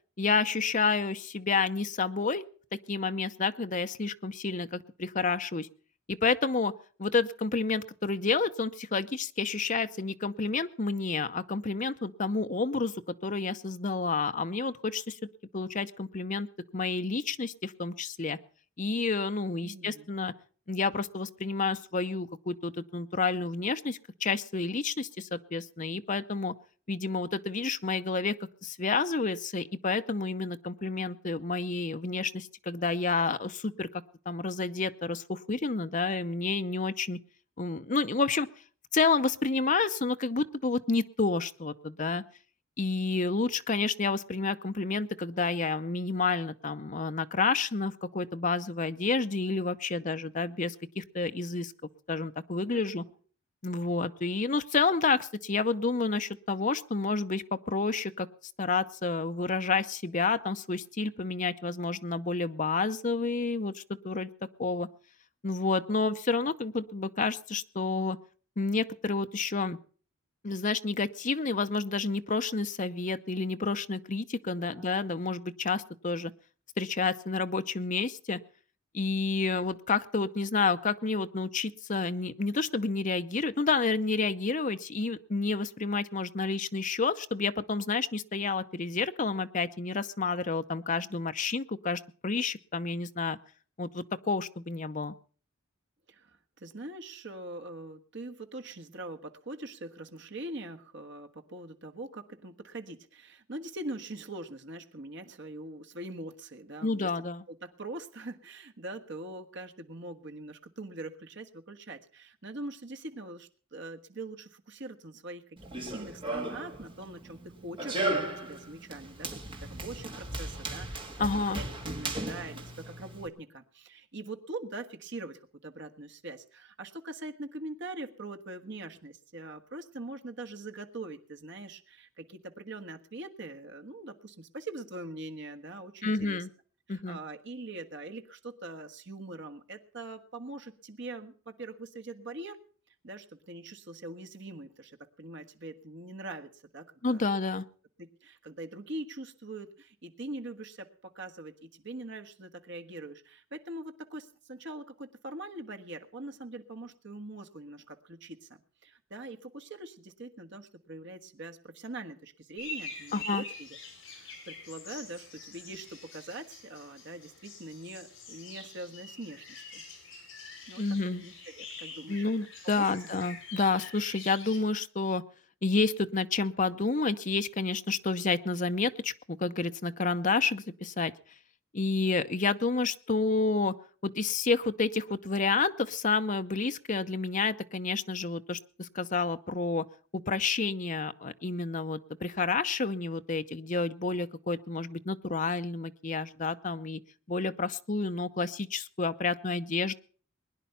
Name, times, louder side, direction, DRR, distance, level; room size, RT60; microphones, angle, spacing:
voice 1, 0.2-2.4 2.9-5.7 6.1-6.7 7.0-12.9 13.2-15.2 15.5-16.5 16.7-18.4 18.8-20.3 20.7-26.5 26.9-28.4 28.6-37.2 37.6-38.5 38.9-42.2 42.8-51.7 52.1-53.0 53.6-58.3 58.6-64.3 64.6-64.9 65.4-68.2 68.6-69.8 70.4-76.3 76.8-78.4 78.9-93.4 93.8-95.1 106.8-107.4 121.2-121.6 136.0-136.5 136.9-137.2 147.0-147.6 163.1-163.4 170.8-171.2 172.1-175.2 175.6-181.1 181.7-183.7 184.0-189.8 190.1-197.0 197.3-199.9, left 4 dB, 35° left, 11 dB, 0.7 m, -29 dB
voice 2, 19.6-20.1 52.7-53.2 74.6-74.9 96.1-107.1 107.5-136.4 136.9-142.6 143.0-147.2 148.0-163.8 164.1-169.8 170.7-172.2 172.7-172.9, right 2 dB, 60° right, 5 dB, 1.4 m, -43 dB
Run, 115.6-123.3, right 1 dB, 25° right, 2.1 m, -36 dB
sound 1, 162.6-174.6, left 3 dB, 60° left, 6.3 m, -45 dB
21.0 x 10.5 x 5.6 m, 0.42 s
head